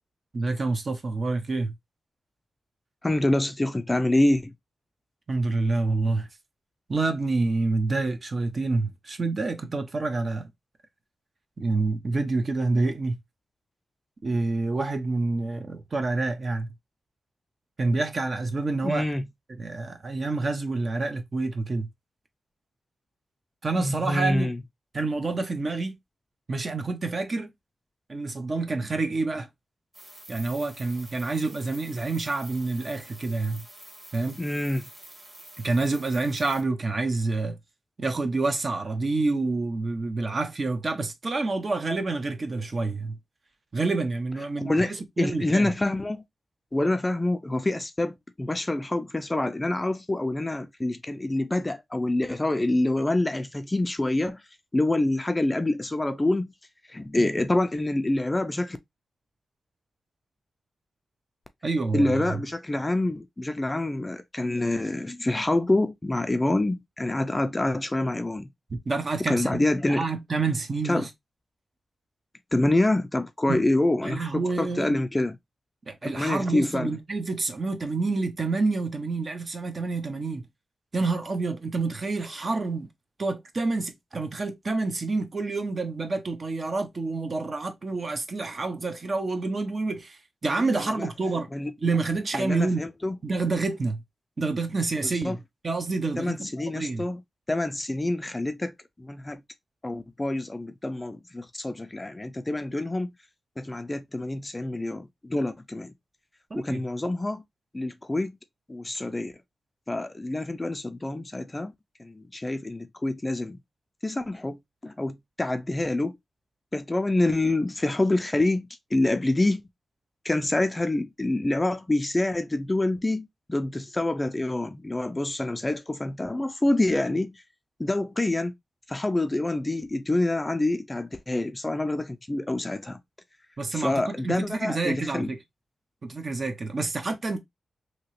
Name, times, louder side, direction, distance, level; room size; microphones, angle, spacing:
voice 1, 0.3-1.7 5.3-6.3 6.9-10.5 11.6-13.2 14.2-16.7 17.8-19.1 19.6-21.9 23.6-24.5 24.9-26.0 26.5-27.5 28.1-29.5 30.3-33.6 34.1-34.4 35.6-37.6 38.0-43.2 43.7-45.7 61.6-62.2 68.9-71.1 73.5-73.6 74.0-75.0 75.9-80.4 80.9-82.9 83.2-91.5 91.8-92.8 93.2-94.0 94.4-95.4 95.6-96.4 96.7-97.0 106.5-106.8 133.6-135.4 136.0-137.4, right 3 dB, 40° right, 0.6 m, -28 dB
voice 2, 3.0-4.5 18.8-19.3 23.7-24.6 34.4-34.9 44.6-46.2 46.7-54.4 54.7-56.5 56.9-58.8 61.9-68.5 69.3-70.0 70.8-71.1 72.5-75.4 76.0-76.9 90.6-90.7 91.0-91.1 91.5-91.7 92.3-93.2 95.0-95.4 96.2-97.2 97.5-99.4 99.8-103.1 103.6-105.9 106.6-107.4 107.7-108.4 108.7-109.3 109.9-111.7 112.0-113.6 114.0-116.1 116.7-119.6 120.2-127.4 127.8-128.5 128.9-133.0 133.7-135.3, left 2 dB, 20° left, 0.3 m, -26 dB
sound 1, 29.9-36.6, right 1 dB, 25° right, 1.5 m, -47 dB
2.9 x 2.8 x 2.9 m
wide cardioid pair, 115°, 0 cm